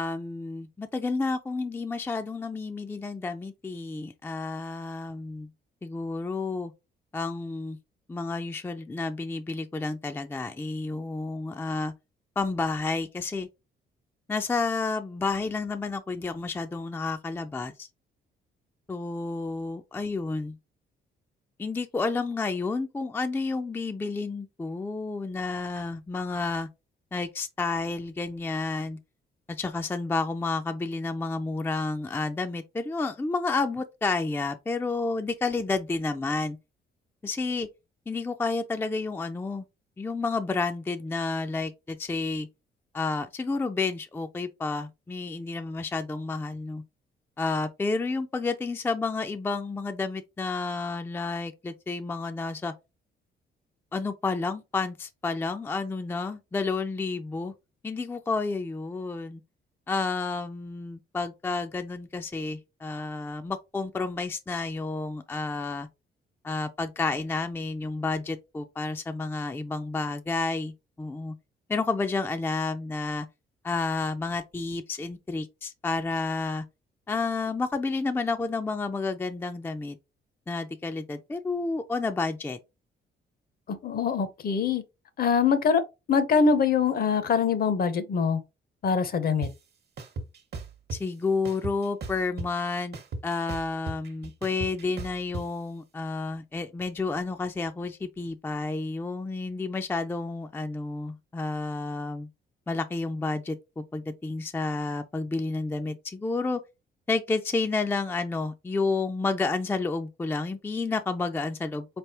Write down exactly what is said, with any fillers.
Um, matagal na akong hindi masyadong namimili ng damit, eh. Um, siguro ang mga usual na binibili ko lang talaga, eh, yung, ah, pambahay. Kasi nasa bahay lang naman ako, hindi ako masyadong nakakalabas. So, ayun. Hindi ko alam ngayon kung ano yung bibilin ko na mga like style, ganyan. At saka saan ba ako makakabili ng mga murang, ah, damit. Pero yung yung mga abot kaya, pero de kalidad din naman. Kasi hindi ko kaya talaga yung ano, yung mga branded na like let's say, ah, siguro Bench okey pa, may hindi naman masyadong mahal 'no. Ah, pero yung pagdating sa mga ibang mga damit na like let's say mga nasa ano pa lang, pants pa lang ano na, dalawang libo hindi ko kaya yun. Um, pagka gano'n kasi, ah, mako-compromise na yung, ah, ah, pagkain namin, yung budget ko para sa mga ibang bagay, oo. Meron ka ba diyang alam na, ah, mga tips and tricks para, ah, makabili naman ako ng mga magagandang damit na de kalidad pero on a budget? Oo, okey. Ah, magkano magkano ba yung, ah, karaniwang budget mo para sa damit? Siguro per month, um, puwede na yung, ah, eh, medyo ano kasi ako chipipay, yung hindi masyadong ano, um, malaki yung budget ko pagdating sa pagbili ng damit. Siguro like let's say na lang ano, yung magaan sa loob ko lang, yung pinakamagaan sa loob ko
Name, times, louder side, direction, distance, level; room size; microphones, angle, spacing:
voice 1, 0.0-5.5 5.8-6.7 7.1-7.8 8.1-11.9 12.4-13.5 14.3-17.9 18.9-20.6 21.6-26.7 27.1-29.0 29.5-36.6 37.2-37.7 38.1-39.7 40.0-42.5 42.9-46.8 47.4-52.7 53.9-57.5 57.8-59.4 59.9-65.9 66.4-71.4 71.7-73.3 73.6-76.6 77.1-80.0 80.5-82.6 90.9-102.3 102.7-106.6 107.1-111.9, left 3 dB, 10° left, 0.4 m, -30 dB
voice 2, 83.7-84.8 85.2-85.8 86.1-88.4 88.8-89.5, left 5 dB, 50° left, 0.7 m, -24 dB
sound 1, 89.4-89.5 90.0-91.0 91.4-92.6 92.9-95.4, right 2 dB, 55° right, 0.9 m, -36 dB
4.0 x 3.4 x 2.8 m
cardioid pair, 90°, 20 cm